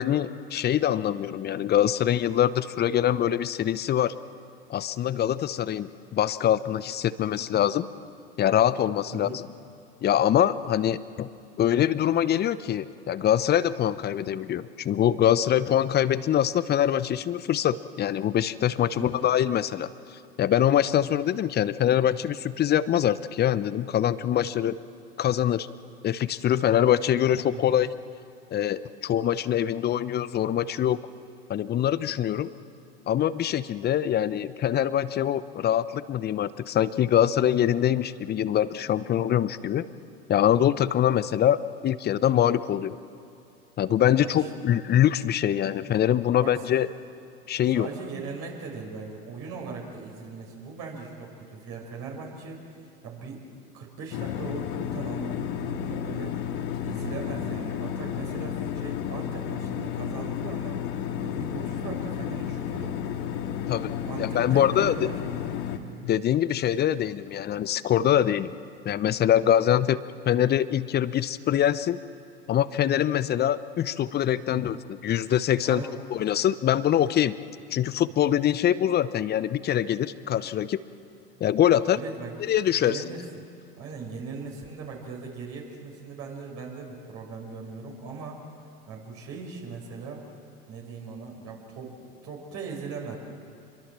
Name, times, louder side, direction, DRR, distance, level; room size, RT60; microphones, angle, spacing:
voice 1, 0.0-4.1 4.7-7.9 8.4-9.4 10.0-11.3 11.6-19.9 20.4-24.8 25.2-25.7 26.0-27.9 28.5-31.0 31.5-32.5 33.1-39.9 40.3-43.0 43.8-46.9 47.5-47.9 63.7-63.9 64.2-65.1 66.0-68.5 68.8-72.0 72.5-75.8 76.1-77.3 77.7-80.8 81.4-82.0 82.4-83.0, left 10 dB, 30° left, 16 dB, 0.9 m, -24 dB
voice 2, 18.9-19.3 27.5-27.8 44.2-44.5 46.4-46.6 47.7-52.6 53.0-56.4 56.8-60.9 61.2-63.0 64.0-65.5 74.5-74.8 75.6-76.0 81.9-82.3 82.8-83.4 83.7-88.4 88.9-90.2 90.7-92.0 92.2-93.2, right 4 dB, 55° right, 0 dB, 5.9 m, -39 dB
sound 1, 54.1-65.8, left 9 dB, 60° left, 2.2 m, -32 dB
26.0 x 22.5 x 7.6 m, 2.5 s
hypercardioid pair, 80°, 31 cm